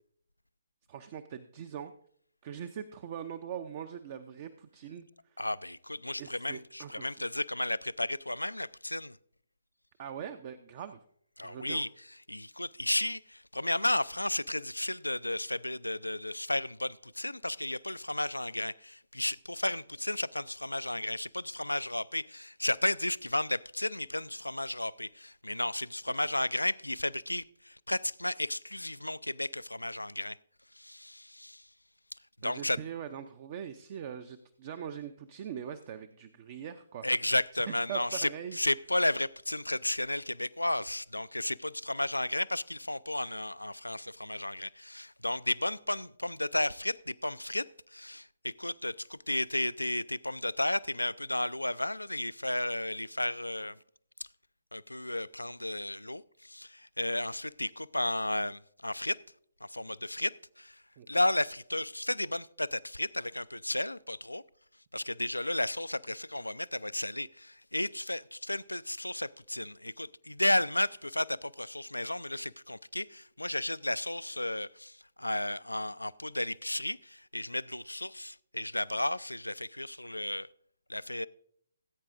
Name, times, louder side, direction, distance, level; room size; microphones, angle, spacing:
voice 1, 0.9-1.9 2.4-5.1 5.3-5.4 6.2-7.2 10.0-11.0 11.4-11.8 32.4-37.1 37.5-38.6 43.2-43.3 61.0-61.1, right 8 dB, 35° right, 0.5 m, -42 dB
voice 2, 5.4-9.2 11.4-11.9 12.3-30.4 30.8-31.6 32.4-32.8 37.0-53.8 54.7-59.2 59.6-60.8 61.1-64.4 64.9-80.5 80.9-81.3, left 1 dB, 80° left, 0.3 m, -33 dB
18.5 x 8.8 x 2.5 m
figure-of-eight pair, 135°, 0 cm